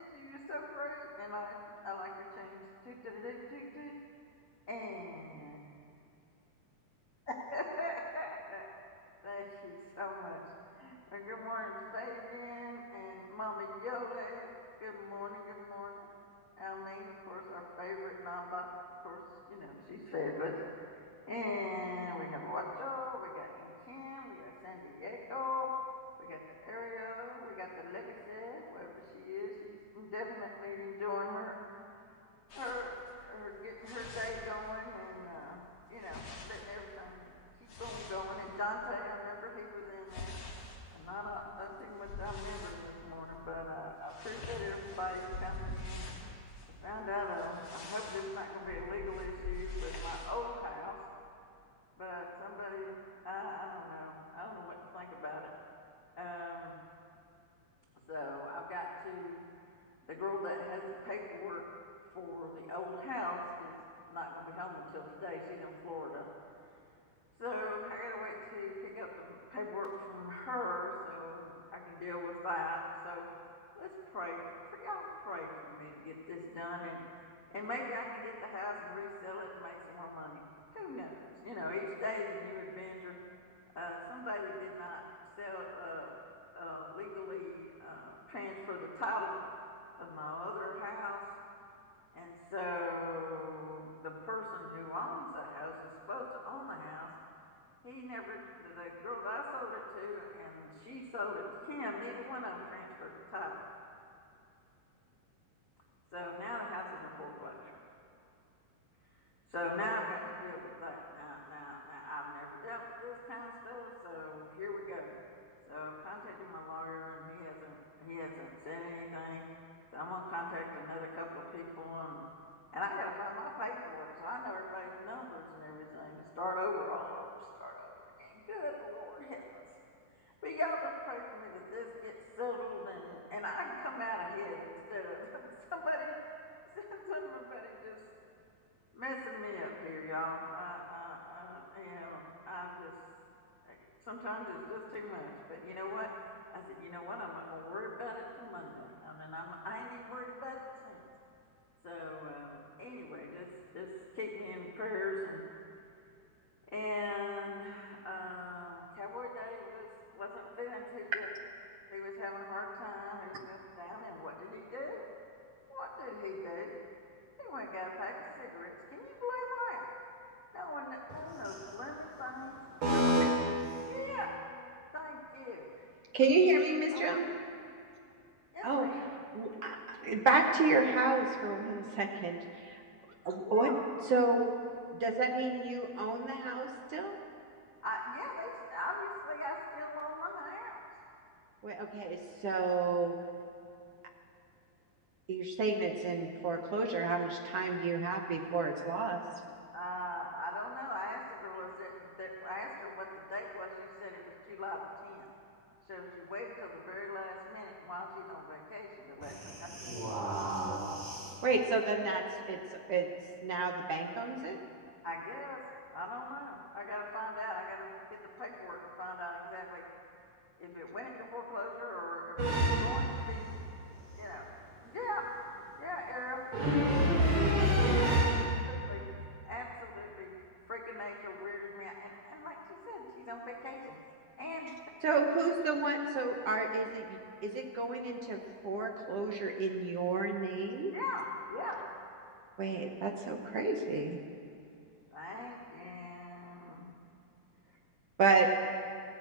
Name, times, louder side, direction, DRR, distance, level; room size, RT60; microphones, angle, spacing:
voice 1, 0.0-2.1 2.4-4.0 4.7-5.6 7.5-8.7 9.2-10.4 10.7-16.1 16.6-18.7 19.0-19.2 19.5-20.6 21.3-25.7 26.2-31.6 32.5-35.6 35.9-37.3 37.6-40.4 40.9-46.0 46.8-51.0 52.0-55.5 56.2-56.8 58.1-59.4 60.1-61.6 62.1-63.7 64.1-66.3 67.4-73.3 73.8-74.4 74.7-77.0 77.5-80.4 80.7-83.1 83.7-85.0 85.4-86.1 86.5-89.4 90.0-91.2 92.1-97.1 97.8-103.6 106.1-107.8 109.5-115.2 115.7-119.4 119.9-122.2 122.7-129.6 130.4-136.1 136.7-138.0 138.9-142.9 143.6-143.8 144.1-146.1 146.5-151.0 151.8-153.5 153.7-153.9 154.1-155.4 156.7-159.9 160.1-161.3 161.9-165.0 165.7-166.7 167.4-169.8 170.5-173.0 173.9-174.3 174.9-175.7 176.9-177.2 178.5-179.1 183.4-183.8 187.8-190.8 199.7-205.3 205.9-209.3 209.6-209.7 211.5-211.6 215.0-215.6 215.9-219.8 220.6-222.5 222.8-223.6 224.2-224.4 224.8-225.3 225.8-226.4 228.7-229.0 229.4-230.3 230.7-233.9 234.4-234.7 240.9-241.8 245.1-246.9, left 2 dB, 75° left, -2 dB, 0.7 m, -41 dB
sound 1, 32.5-35.0 35.3-38.9 39.5-42.8 43.2-43.5 43.8-50.3, left 3 dB, 55° left, 2.5 m, -46 dB
voice 2, 172.8-173.2 173.6-173.8 209.2-211.3 222.4-223.3 223.8-224.2 226.5-228.4, equal, 45° right, -8 dB, 4.4 m, -29 dB
voice 3, 176.1-177.3 178.6-178.9 179.3-182.8 183.3-183.7 184.1-184.5 185.0-187.2 191.6-193.2 195.3-199.2 211.4-212.6 212.9-213.1 213.4-214.6 235.0-238.4 238.6-240.9 242.6-244.2 248.2-248.5, right 3 dB, 65° right, 3 dB, 1.6 m, -31 dB
15.5 x 9.5 x 8.1 m, 2.7 s
omnidirectional pair, 3.5 m